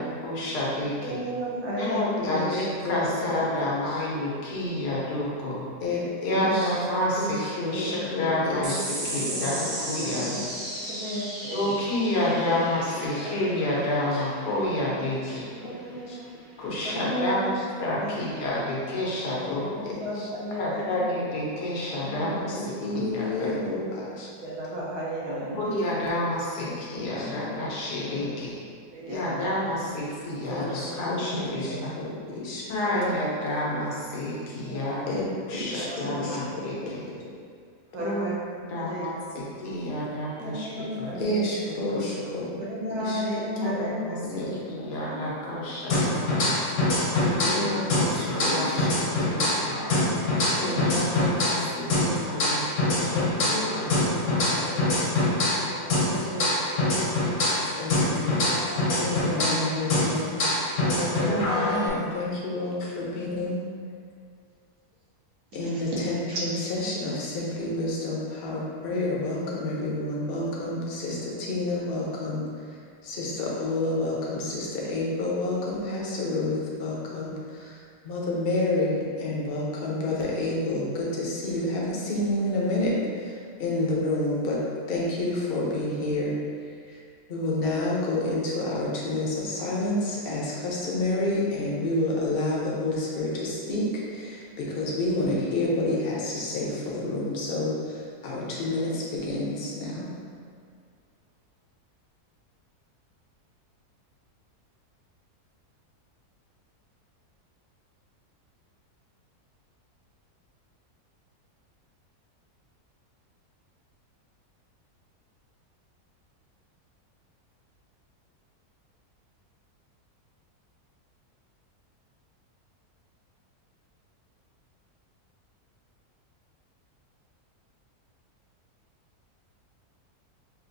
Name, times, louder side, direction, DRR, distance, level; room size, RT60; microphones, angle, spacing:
voice 1, 0.2-1.2 1.8-5.6 6.2-8.7 9.0-10.5 10.7-10.9 11.5-15.5 16.6-17.5 17.8-19.9 20.6-23.5 25.6-28.6 29.1-31.9 32.7-35.2 35.5-37.0 38.0-41.1 41.9-42.0 43.6-46.5 47.1-49.8 50.4-54.8, left 1 dB, 90° left, -5 dB, 1.4 m, -30 dB
voice 2, 1.0-2.1 6.0-6.1 9.1-9.4 10.1-11.7 13.2-13.4 15.5-16.3 16.8-17.6 18.0-18.2 19.7-20.8 22.0-22.3 24.4-25.7 28.9-29.5 31.6-32.1 32.9-33.1 34.7-34.8 35.7-36.4 37.9-38.3 38.8-39.1 40.4-41.6 42.6-44.2 45.0-45.3 46.3-46.7 48.4-48.9 49.6-51.0 54.7-54.8 55.3-57.4 58.4-59.4 60.8-61.4 65.6-65.8 66.3-66.4, right 1 dB, 80° right, -6 dB, 1.3 m, -34 dB
voice 3, 2.2-3.3 5.8-6.7 7.2-7.3 7.7-9.7 9.9-10.2 12.5-12.6 13.1-13.3 15.6-15.7 16.1-16.2 19.4-19.6 20.1-20.3 22.4-24.3 26.6-27.6 28.0-28.2 30.5-32.7 35.1-35.2 35.5-36.9 41.2-42.6 43.0-43.2 44.3-44.6 47.5-48.9 49.4-49.5 52.9-55.0 57.8-58.4 59.0-60.3 61.2-63.6 65.5-72.5 73.0-77.8 78.0-84.6 84.9-86.4 87.3-100.1, left 2 dB, 55° left, -4 dB, 0.7 m, -29 dB
sound 1, 8.6-15.4, right 1 dB, 50° right, 0.8 m, -36 dB
sound 2, 45.9-47.6 47.9-51.6 51.9-55.6 55.9-59.6 59.9-61.9, left 2 dB, 70° left, 1.4 m, -24 dB
5.5 x 2.5 x 2.6 m, 2.1 s
omnidirectional pair, 1.7 m